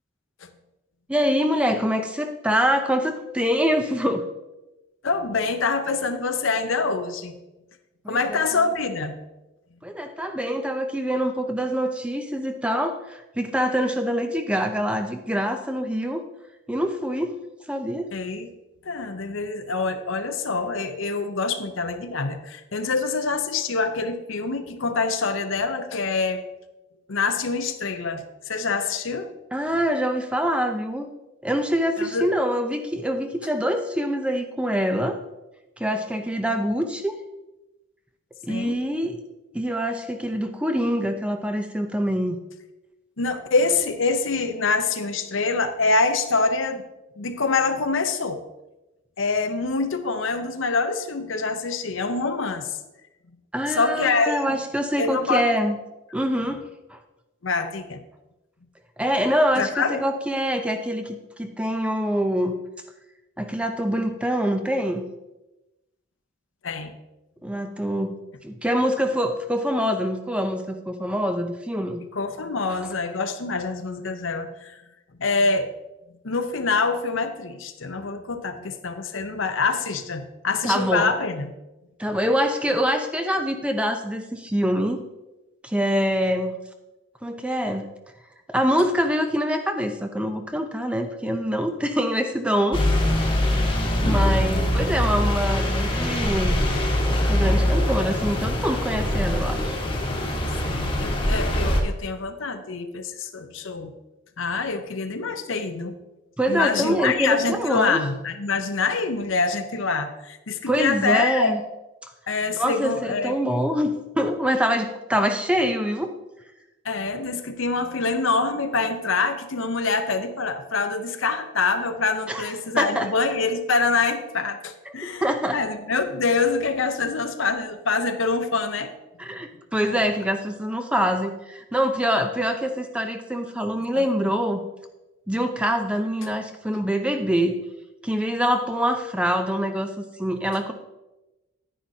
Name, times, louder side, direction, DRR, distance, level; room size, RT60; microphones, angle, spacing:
voice 1, 1.1-4.2 8.0-8.6 9.8-16.2 16.7-17.3 17.7-18.1 29.5-31.1 31.4-35.2 35.8-37.2 38.4-39.2 39.5-42.4 53.5-55.8 56.1-56.6 56.9-57.0 59.0-62.6 63.4-65.1 67.4-68.2 68.4-72.0 80.6-81.1 82.0-85.0 85.6-86.5 87.2-87.9 88.5-93.0 94.0-96.6 97.3-99.8 106.4-108.0 110.7-111.6 112.5-116.1 122.3-123.1 124.9-125.0 125.2-125.6 129.2-134.6 135.3-137.6 138.0-140.7, equal, 5° right, 6 dB, 0.5 m, -25 dB
voice 2, 5.0-7.4 8.1-9.1 18.1-18.5 18.8-26.4 27.1-29.3 32.0-32.3 38.5-38.8 43.2-46.8 47.2-48.4 49.2-52.8 53.3-53.4 53.8-54.6 55.0-55.4 57.4-58.0 59.6-60.0 66.6-66.9 72.1-74.8 75.2-75.7 76.2-81.5 100.7-103.9 104.4-105.9 106.5-111.6 112.3-113.3 116.8-125.2 125.5-128.9 129.9-130.0 133.9-134.0, left 4 dB, 75° left, 8 dB, 0.8 m, -25 dB
sound 1, 92.7-101.8, left 1 dB, 25° left, 1.2 m, -23 dB
10.0 x 10.0 x 2.8 m, 1.0 s
head